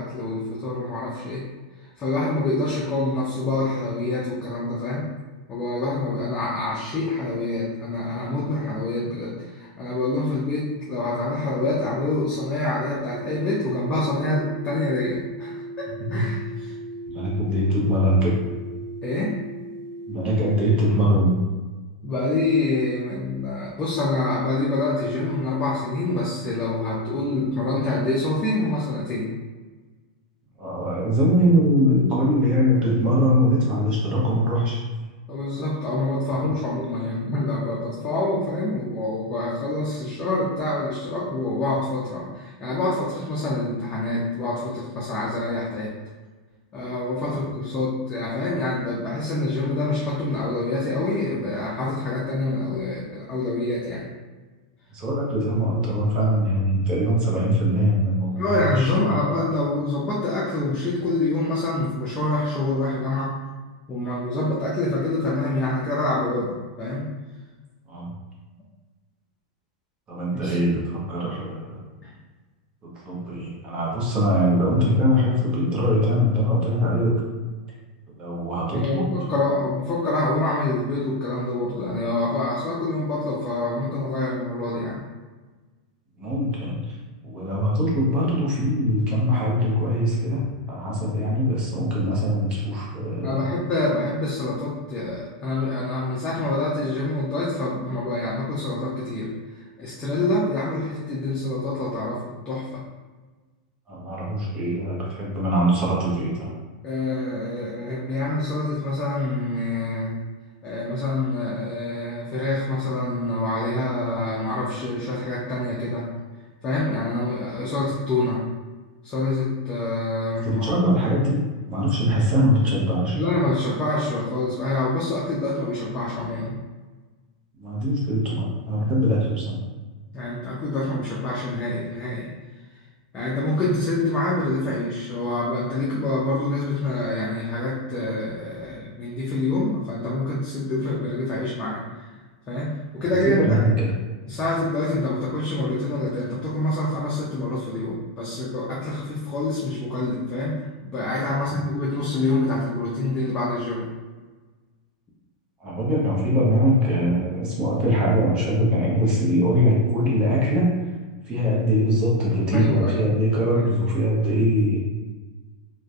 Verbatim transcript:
الاكل والفطار وما اعرفش ايه. فالواحد ما بيقدرش يقاوم نفسه بقى والحلويات والكلام ده، فاهم؟ ما بقى الواحد ما بقى انا ع- عشيق حلويات، انا انا مدمن حلويات بجد. انا بقول لهم في البيت لو هتعمل حلويات اعملوا صينيه عاديه بتاعت اي بيت وجنبها صينيه تانية ليا. بقالك قد ايه بتتمرن كده؟ ايه؟ بقالك قد ايه بتتمرن؟ بقالي من بص انا بقالي بدأت الجيم من اربع سنين، بس لو هتقول اتمرنت قد ايه صافي هما سنتين. آه، زي الكل يعني بتتمرن وندفع الاشتراك وما نروحش. بالظبط، او ما بدفعهوش عموما يعني. لا ب- بدفعه فاهم، وب- وبخلص الشهر بتاع الاشتراك وبقعد فترة. يعني بقعد فترة مثلا الامتحانات، بقعد فترة مثلا عايز اريح تعبت، آه وفترة كورسات يعني فاهم. يعني ب- بحس ان الجيم ده مش حاطه من اولوياتي قوي، ب- حاطط حاجات تانية من أولو- الاولويات يعني. بس هو الأكل زي ما قلت هو فعلا يعني تقريبا سبعين في المية من اه الموضوع، يعني مش نظام أبقى لو ظبطت اكل ومشيت كل يوم مثلا في مشوار، رايح شغل رايح جامعة ومظبط اكل، فكده تمام يعني، كده بلعب رياضة فاهم. آه. طب انت بس ايه بتفكر تطلب ايه؟ انا بص انا يعني لو انت بتعمل حاجة في البيت رأيي تعمل اللي انا قلت لك عليه. لو انا هتطلب بفكر بفكر اقوم اعمل البيض والكلام ده برضه يعني، اصلا كل يوم بطلب فممكن اغير المرة دي يعني. ممكن، ولو هتطلب برضه في كم محل كويس كده على حسب يعني، بس ممكن مثلا تشوف. انا بحب بحب السلطات. انا انا من ساعه ما بدات الجيم والدايت فما بقى يعني باكل سلطات كتير. استريلا بيعمل حته دين سلطات لو تعرفه تحفه. ما اعرفوش، ايه بتحب من عنده سلطة ايه طيب؟ آه، بيعمل سلطه مثلا، آه، آه، مثلا آه، فراخ مثلا وعليها معرفش شويه حاجات تانية كده فاهم يعني. انا سلطه تونه، سلطه بس آه، بتشبع الحاجات دي؟ ما اعرفش، بحسها ما بتشبعش. لا ما بتشبعش خالص بقى. بص اكل الدايت ما بيشبعش عموما. ما دي مشكلته بقى، انا بحب الاكل بصراحة. يعني انت اكل الدايت ما بيشبعش نهائي نهائي. يعني انت ممكن تسد معاه برغيف عيش، هو بقى انت ليك بقى برضو نسبة ن- يعني حاجات آه، من دي في اليوم، فانت ممكن تسد ب- برغيف عيش معاه فاهم. وكده كده انت الفكرة هي كده. ساعة الدايت انت ما بتاكلش مرتين ولا تلاتة، انت بتاكل مثلا خمس ست مرات في اليوم، بس ب- اكل خفيف خالص مش مكلف فاهم. بعيد عن مثلا وجبة نص اليوم بتاعة البروتين دي اللي بعد الجيم. انا فاكر كان في برنامج آه، اسمه اكل حاجة، مش فاكر كان ايه، بس بيقول لك كل اكلة فيها قد ايه بالظبط بروتين، ولا ايوه فيها ايوه قد ايه ايوه. كاربز، وفيها قد ايه.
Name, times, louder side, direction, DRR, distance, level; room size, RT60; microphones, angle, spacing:
voice 1, 0.0-1.4 2.0-5.1 5.5-16.8 19.0-19.3 22.0-29.4 35.3-45.9 46.7-54.1 58.4-63.4 63.9-67.1 70.4-70.6 72.0-72.1 78.7-85.0 93.2-102.8 106.8-110.2 110.6-116.1 116.6-118.4 119.0-120.6 123.1-126.6 130.1-132.3 133.1-142.1 142.5-143.4 144.3-153.9 162.5-163.1 163.5-163.7, left 2 dB, 25° left, -6 dB, 0.5 m, -26 dB
sound 1, 13.0-21.2, right 1 dB, 80° right, 0.8 m, -37 dB
voice 2, 17.1-18.4 20.1-21.4 30.6-34.8 36.4-36.5 38.0-38.2 47.2-47.4 54.9-58.9 67.9-68.1 70.1-71.8 72.8-77.2 78.2-79.1 86.2-86.9 87.2-93.4 103.9-106.5 120.4-123.2 127.6-129.6 143.0-144.0 151.4-151.5 155.6-160.7 161.3-164.8, equal, 25° right, -5 dB, 0.6 m, -22 dB
2.5 x 2.1 x 2.3 m, 1.3 s
supercardioid pair, 140°, 4 cm